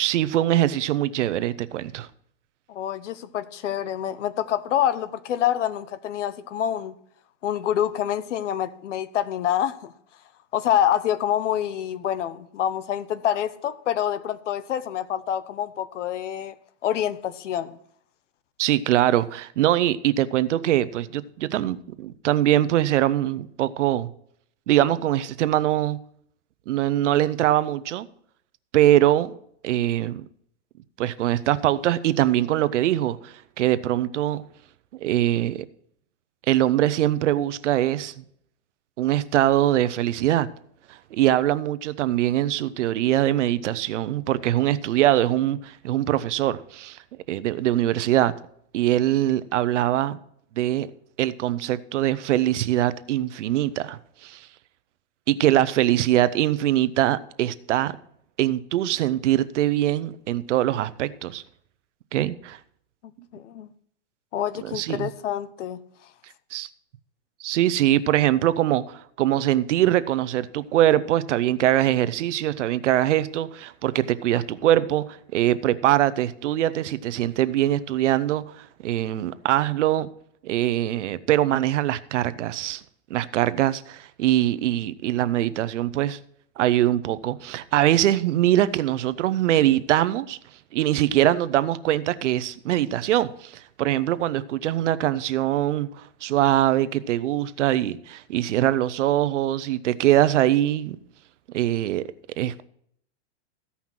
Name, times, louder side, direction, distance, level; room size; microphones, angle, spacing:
voice 1, 0.0-2.1 18.6-24.1 24.7-26.0 26.7-28.1 28.7-29.4 29.6-30.2 31.0-34.4 35.0-35.7 36.5-38.2 39.0-40.5 41.1-47.0 47.3-48.3 48.7-50.2 50.6-50.9 51.2-54.5 55.3-58.0 58.4-61.4 62.1-62.6 64.6-65.1 66.5-66.7 67.4-80.1 80.4-82.8 83.1-86.2 86.6-90.4 90.7-101.0 101.5-102.0 102.4-102.6, right 13 dB, 80° right, 0.8 m, -22 dB
voice 2, 2.7-6.9 7.4-9.9 10.5-16.5 16.8-17.8 63.3-63.7 64.3-65.8, left 10 dB, 90° left, 1.0 m, -26 dB
15.0 x 5.7 x 6.0 m
supercardioid pair, 150°, 35 cm